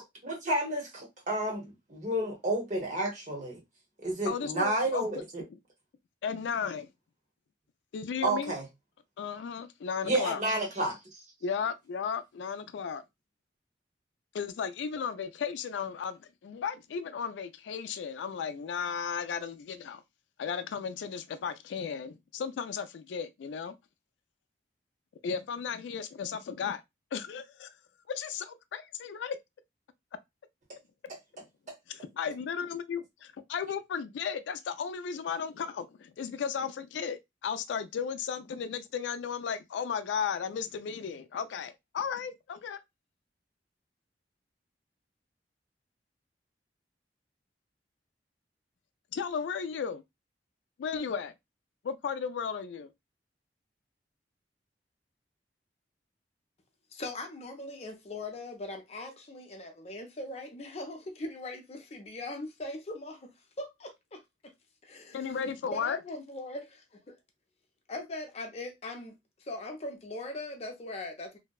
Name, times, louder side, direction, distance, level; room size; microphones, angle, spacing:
voice 1, 0.2-3.6 4.0-5.4 8.2-8.6 10.0-11.0, right 1 dB, 45° right, 0.9 m, -30 dB
voice 2, 4.2-5.2 6.2-6.9 7.9-8.5 9.2-10.4 11.4-13.0 14.3-20.0 20.4-23.8 25.2-26.8 27.1-27.7 28.1-29.4 31.9-42.8 49.1-50.0 50.8-51.3 51.8-52.9 65.1-66.0, left 6 dB, 90° left, 0.3 m, -35 dB
voice 3, 56.9-64.5 64.8-65.4 65.6-67.2 67.9-71.4, left 2 dB, 35° left, 0.5 m, -41 dB
2.6 x 2.1 x 2.2 m
head